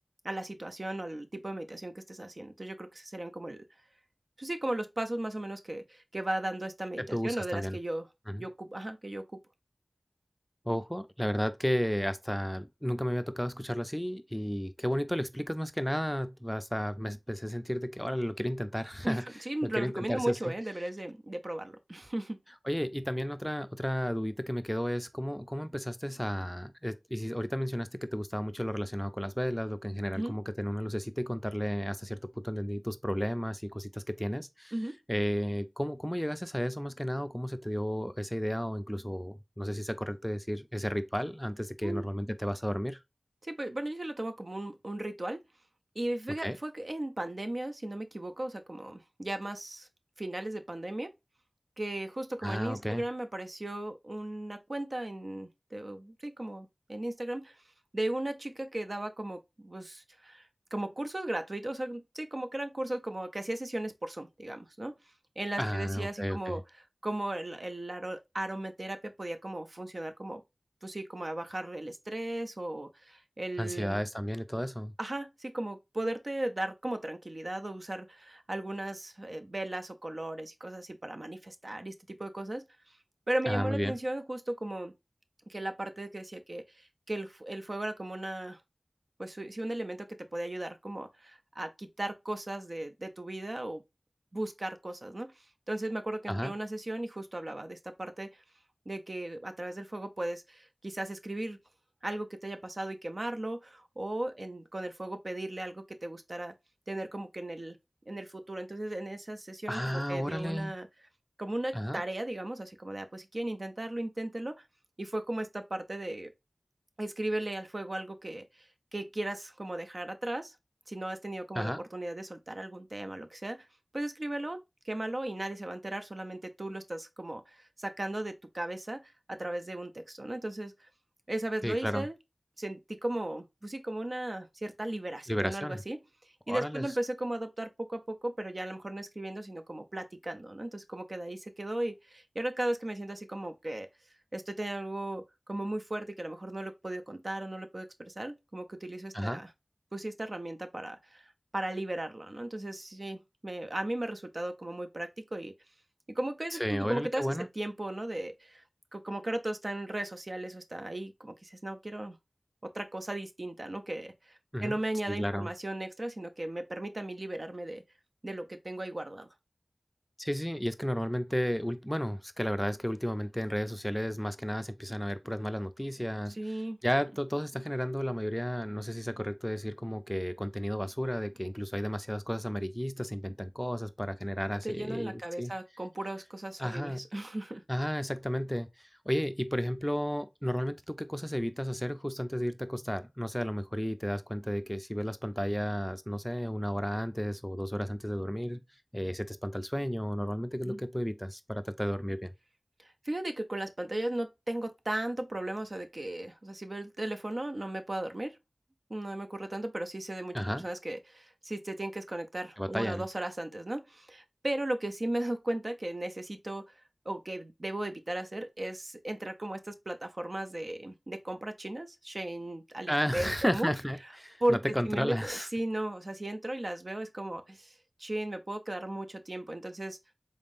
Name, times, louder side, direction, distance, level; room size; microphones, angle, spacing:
voice 1, 0.2-3.6 4.4-8.1 8.4-9.4 19.0-22.4 30.1-30.4 34.7-34.9 41.8-42.0 43.4-45.4 46.0-49.9 50.2-51.1 51.8-57.6 57.9-65.0 65.4-66.6 67.0-70.4 70.8-74.0 75.0-83.0 83.3-84.9 85.5-88.6 89.2-93.8 94.3-98.4 98.9-101.6 102.0-106.5 106.9-107.8 108.1-110.9 111.4-114.6 115.0-116.3 117.0-118.6 118.9-120.5 120.9-123.7 123.9-124.6 124.8-130.9 131.3-132.1 132.6-136.0 136.5-143.9 144.3-145.2 145.5-149.5 149.9-155.5 156.1-158.6 158.9-162.2 162.6-167.8 168.2-169.3 176.3-176.8 184.6-187.6 200.6-200.8 203.0-208.4 208.9-216.7 217.1-223.7 224.4-224.6 224.9-230.0, right 1 dB, 65° right, 0.5 m, -36 dB
voice 2, 7.0-7.8 8.3-8.4 10.7-19.2 19.6-20.5 22.6-34.7 35.1-43.0 46.4-46.6 52.4-53.0 65.6-66.6 73.6-74.9 83.5-84.0 96.3-96.5 109.7-110.7 111.7-112.0 121.6-121.8 131.6-132.0 135.3-135.8 136.5-136.9 149.1-149.4 156.5-157.5 164.5-164.8 165.1-165.5 170.2-185.5 186.6-187.0 187.7-198.6 198.9-202.3 210.3-210.7 212.6-213.0 222.9-225.5, equal, 5° left, 0.4 m, -33 dB
3.6 x 3.6 x 2.5 m
wide cardioid pair, 40°, 0 cm